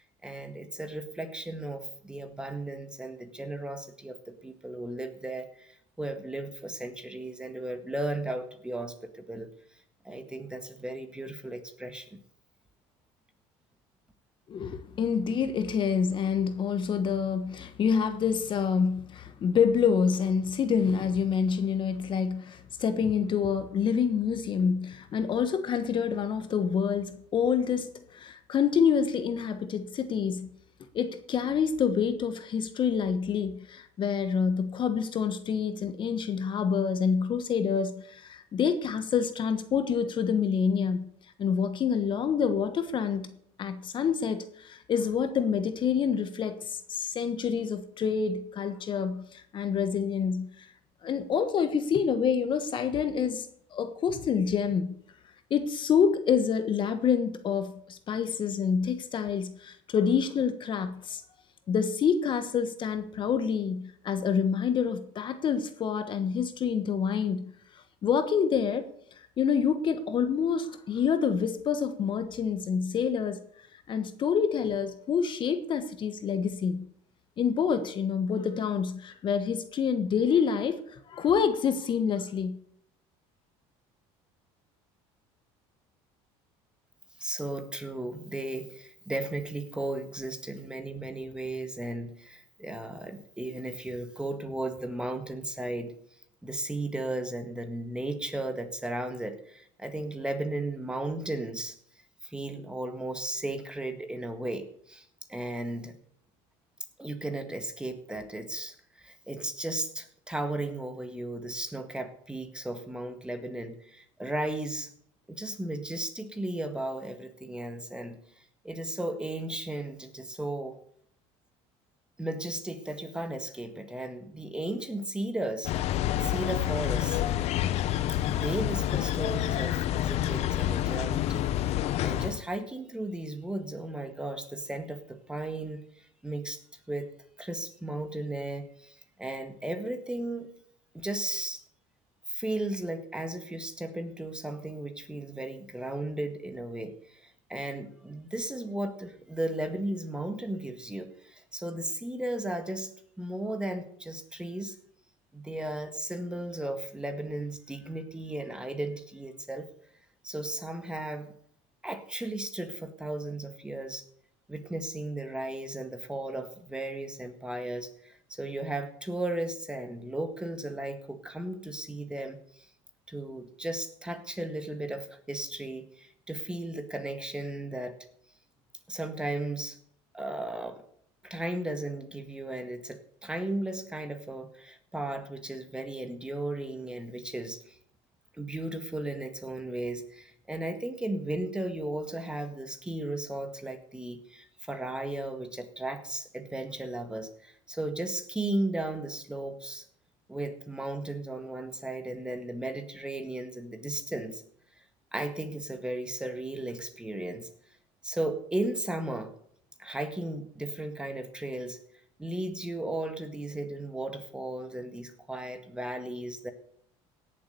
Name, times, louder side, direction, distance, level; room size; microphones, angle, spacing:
voice 1, 0.0-9.5 10.0-12.2 87.2-95.9 96.4-101.8 102.2-105.9 107.0-114.9 115.3-120.8 122.2-125.7 126.1-127.2 128.2-136.6 136.9-140.5 140.9-141.6 142.3-154.7 155.3-159.7 160.2-161.3 161.8-164.0 164.5-172.7 173.1-178.0 178.9-179.8 180.1-180.8 181.2-187.8 188.4-199.8 200.3-204.4 204.8-204.9 205.1-207.5 208.0-209.3 209.8-211.8 212.2-216.5, right 1 dB, 5° right, 1.7 m, -35 dB
voice 2, 14.5-30.5 30.9-41.1 41.4-43.3 43.6-50.7 51.0-53.5 53.7-55.0 55.5-61.2 61.7-67.4 68.0-68.9 69.2-76.8 77.4-82.6, left 7 dB, 40° left, 1.3 m, -27 dB
sound 1, 125.6-132.4, left 12 dB, 55° left, 0.8 m, -28 dB
17.0 x 7.5 x 6.8 m
cardioid pair, 120°, 13 cm